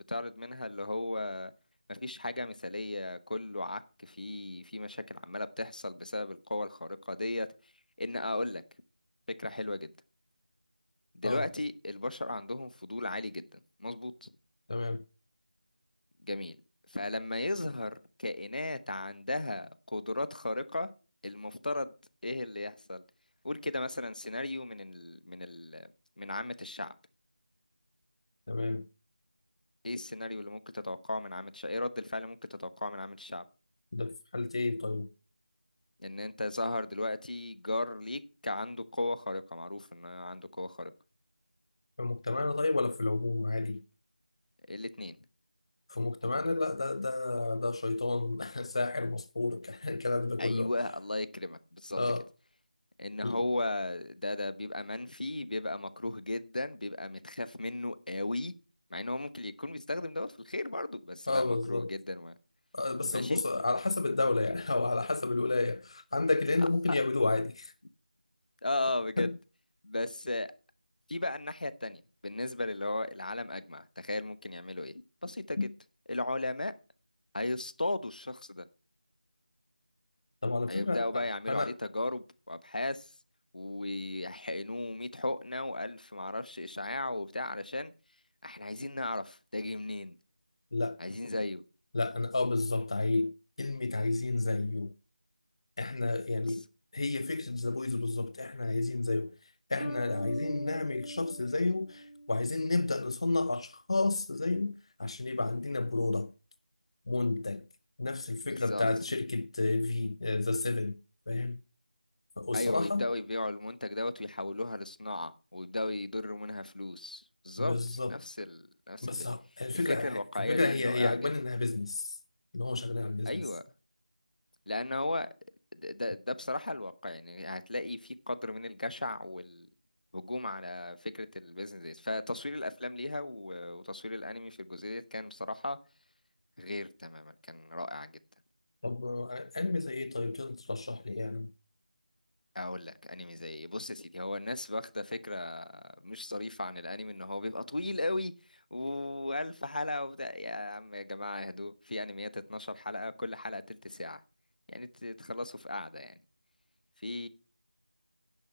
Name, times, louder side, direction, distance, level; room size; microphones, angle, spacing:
voice 1, 0.1-1.5 1.9-7.5 8.0-8.6 9.4-9.9 11.1-14.3 16.2-16.6 16.9-20.9 21.2-21.9 22.2-23.0 23.4-25.9 26.2-26.9 29.8-33.4 36.0-40.9 44.7-45.2 50.4-52.0 53.0-58.5 58.9-62.4 63.1-63.4 68.6-69.3 69.8-70.5 71.1-75.7 76.1-76.7 77.3-78.7 80.7-83.1 83.5-87.9 88.4-90.2 91.0-91.6 108.4-108.9 112.5-119.3 119.8-121.2 123.3-123.6 124.7-125.3 125.7-129.7 130.1-135.8 136.6-138.2 142.5-154.2 154.7-156.2 157.0-157.3, left 2 dB, 70° left, 1.1 m, -36 dB
voice 2, 14.7-15.0 28.5-28.9 33.9-35.1 42.0-43.8 45.9-50.7 52.0-52.3 53.2-53.4 61.3-61.9 62.7-67.7 69.2-69.4 75.6-75.7 80.4-81.7 90.7-91.0 91.9-94.9 95.8-96.6 96.9-106.3 107.1-107.7 108.0-111.0 111.3-111.6 112.4-113.1 117.6-118.2 119.0-122.2 122.5-123.5 138.8-141.5, left 2 dB, 40° left, 0.4 m, -31 dB
sound 1, 99.8-102.4, equal, 10° left, 3.2 m, -40 dB
10.5 x 7.4 x 5.7 m
figure-of-eight pair, 175°, 5 cm